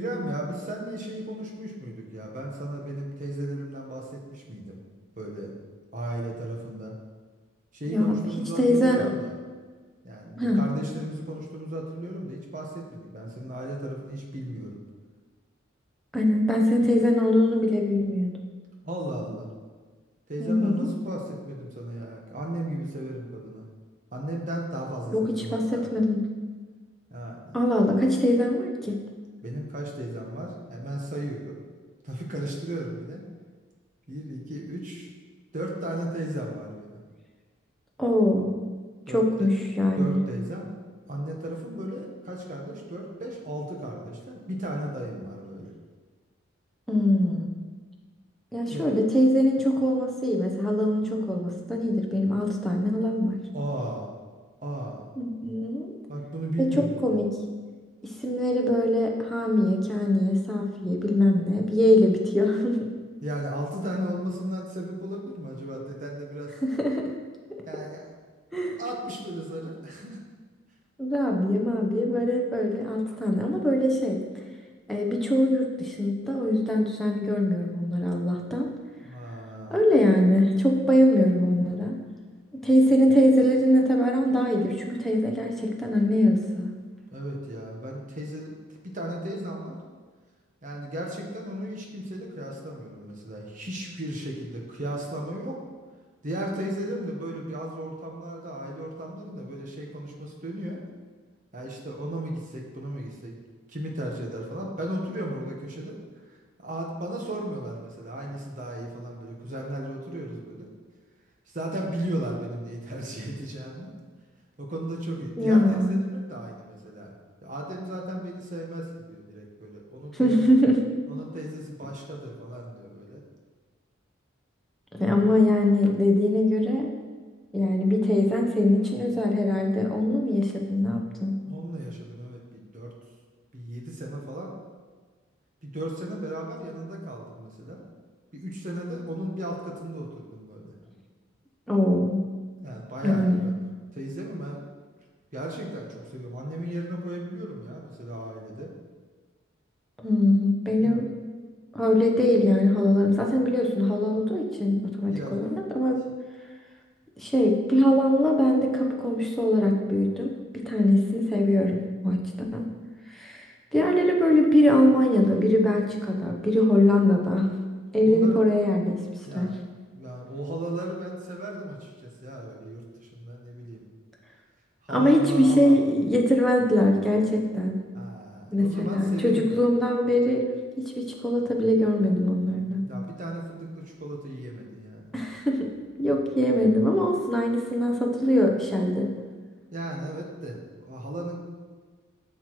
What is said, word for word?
İrem ya biz seninle şeyi konuşmuş muyduk ya? Ben sana benim teyzelerimden bahsetmiş miydim? Böyle aile tarafından. Şeyi Yok hiç konuştuğumuzu hatırlıyorum teyze. da. Yani Hı. kardeşlerimizi konuştuğumuzu hatırlıyorum da hiç bahsetmedik. Ben senin aile tarafını hiç bilmiyorum. Aynen ben senin teyzen olduğunu bile bilmiyordum. Allah Allah. Hı Teyzemden hı. nasıl bahsetmedim sana ya? Annem gibi severim kadını. Annemden daha fazla Yok hiç severim hatta. bahsetmedin. Yani Allah Allah kaç teyzen var ki? benim kaç teyzem var? Hemen sayıyorum. Tabii karıştırıyorum bir de. Bir, iki, üç, dört tane teyzem var benim. Oo Dört, te çokmuş dört yani. teyzem. Anne tarafı böyle kaç kardeş? Dört, beş, altı kardeşler. Bir tane dayım var böyle. Hmm. Ya Ya, şöyle teyzenin çok olması iyi. Mesela halanın çok olması da iyidir. Benim altı tane halam var. aa, aa. Hı hı. Bak bunu Ve çok bilmiyordum. komik. İsimleri böyle Hamiye, Kaniye, Safiye bilmem ne. Bir Y ile bitiyor. Yani altı tane olmasından sebep olabilir mi acaba? Deden de biraz yani altmış böyle sarı. Rabia, Mabiye böyle böyle altı tane ama böyle şey e, birçoğu yurt dışında o yüzden düzenli görmüyorum onları Allah'tan. Ha. Öyle yani çok bayılmıyorum onlara. Teyzenin teyzelerinle tabii daha iyidir çünkü teyze gerçekten anne yarısı. Evet ya ben teyze bir tane teyzem var. Yani gerçekten onu hiç kimseyle kıyaslamıyorum mesela. Hiçbir şekilde kıyaslama yok. Diğer teyzelerim de böyle biraz ortamlarda, aile ortamlarında böyle şey konuşması dönüyor. Ya işte ona mı gitsek, buna mı gitsek, kimi tercih eder falan. Ben oturuyorum orada köşede. Aa, bana sormuyorlar mesela. Hangisi daha iyi falan böyle. Kuzenlerle oturuyoruz böyle. Zaten biliyorlar benim neyi tercih edeceğimi. O konuda çok iyi. Ya. Diğer teyzelerim de aynı mesela. Adem zaten beni sevmez diyor direkt böyle. Onun teyzesi, onun teyzesi başkadır falan diyor böyle. E ama yani dediğine göre yani bir teyzen senin için özel herhalde. Onunla mı yaşadın, ne yaptın? Onunla yaşadım evet bir dört, bir yedi sene falan. Bir dört sene beraber yanında kaldım mesela. Bir üç sene de onun bir alt katında oturdum böyle. Oo. Yani bayağı iyi. Yani. Teyzemi ben gerçekten çok seviyorum. Annemin yerine koyabiliyorum ya mesela ailede. Hmm, benim öyle değil yani halalarım. Zaten biliyorsun hala olduğu için otomatik Biraz olarak ama şey bir halamla ben de kapı komşusu olarak büyüdüm. Bir tanesini seviyorum o açıdan. Diğerleri böyle biri Almanya'da, biri Belçika'da, biri Hollanda'da. Evlenip onları oraya yerleşmişler. ya ya o halaları ben severdim açıkçası ya böyle yurt dışında ne bileyim. Ama Hala hiçbir hala şey getirmezdiler gerçekten. ha, o zaman Mesela senin gibi. çocukluğumdan beri hiçbir çikolata bile görmedim onlardan. Ya bir tane fındıklı çikolata yiyemedin yani. Yok yemedim ama olsun aynısından satılıyor Shell'de. Yani evet de o halanın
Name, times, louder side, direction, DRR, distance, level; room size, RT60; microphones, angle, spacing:
voice 1, 0.0-4.8 5.2-5.5 5.9-6.9 7.7-9.3 10.0-14.8 18.8-19.5 20.3-23.6 24.1-25.8 27.1-27.6 29.4-31.6 32.0-33.2 34.1-35.1 35.5-37.0 39.1-39.5 40.0-40.7 41.0-45.7 48.7-48.9 53.5-54.1 54.6-55.1 56.1-57.2 63.2-66.6 67.7-68.1 68.8-70.3 79.0-79.8 87.1-89.8 90.6-95.6 96.2-100.8 101.5-103.4 103.7-110.7 111.5-113.9 114.6-117.1 117.4-120.3 121.1-123.2 131.4-132.9 133.5-134.5 135.6-137.8 138.3-140.7 142.6-143.6 143.9-144.6 145.3-148.7 150.8-151.0 155.1-155.4 168.0-168.4 169.2-169.6 169.9-173.8 174.8-175.8 177.9-179.6 182.8-185.1 189.7-191.4, right 1 dB, 40° right, 0 dB, 1.1 m, -35 dB
voice 2, 8.6-9.1 10.4-10.6 16.1-18.3 20.4-20.9 25.1-25.2 25.5-26.2 27.5-29.0 38.0-38.6 39.1-39.5 39.8-40.2 46.9-47.5 48.5-53.4 55.2-55.9 56.6-56.7 57.0-57.3 58.0-62.9 66.6-67.1 68.5-68.8 71.0-74.2 74.9-78.7 79.7-82.0 82.5-86.7 115.4-115.9 120.1-120.8 124.9-126.9 127.5-131.3 141.7-142.2 143.0-143.4 150.0-151.1 151.7-156.0 157.2-162.2 162.5-162.7 163.1-163.4 163.7-167.5 167.9-169.0 169.3-169.5 174.9-177.8 178.5-180.5 180.8-182.9 185.1-185.7 186.0-189.1, left 1 dB, ahead, -1 dB, 0.7 m, -22 dB
8.0 x 6.7 x 3.1 m, 1.4 s
head